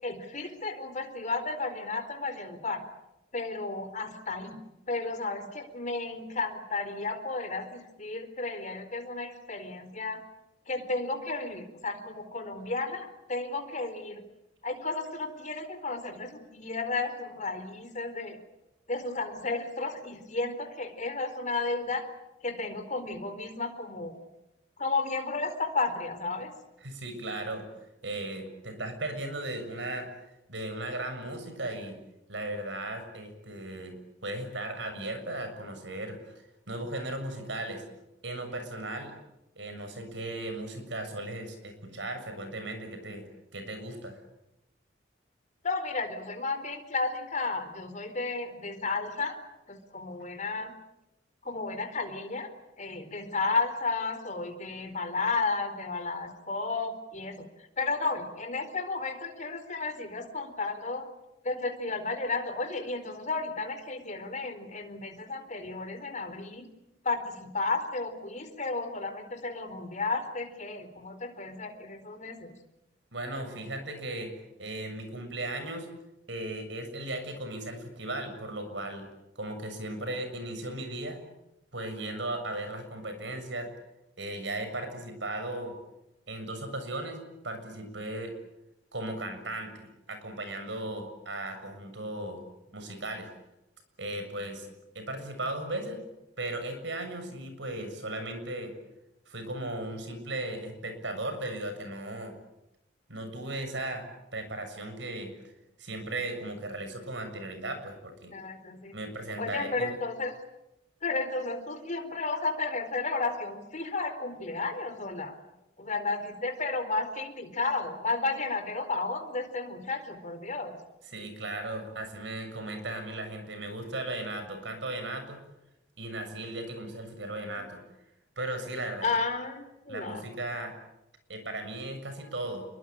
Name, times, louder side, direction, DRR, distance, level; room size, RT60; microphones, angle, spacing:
voice 1, 0.0-2.8 3.3-4.6 4.9-10.2 10.7-14.2 14.6-18.4 18.9-22.1 22.4-24.2 24.8-26.5 45.6-49.4 49.7-50.7 51.4-52.5 52.8-57.5 57.8-61.1 61.4-66.7 67.0-72.5 108.3-109.0 109.4-110.4 111.0-115.4 115.8-120.8 129.0-130.2, left 3 dB, 40° left, 6 dB, 4.2 m, -33 dB
voice 2, 26.8-27.7 28.0-30.1 30.5-32.0 32.3-34.0 34.2-37.8 38.2-39.1 39.6-43.2 43.5-44.2 73.1-74.3 74.6-75.9 76.3-79.1 79.4-81.2 81.7-83.7 84.2-85.8 86.3-88.3 88.9-92.4 92.7-93.3 94.0-94.7 94.9-96.0 96.4-98.7 99.3-102.4 103.1-104.0 104.3-105.3 105.8-108.3 108.9-110.0 121.1-125.4 126.0-127.8 128.4-129.1 129.9-130.7 131.3-132.7, right 1 dB, 75° right, 8 dB, 7.1 m, -36 dB
28.0 x 23.0 x 8.9 m, 0.89 s
head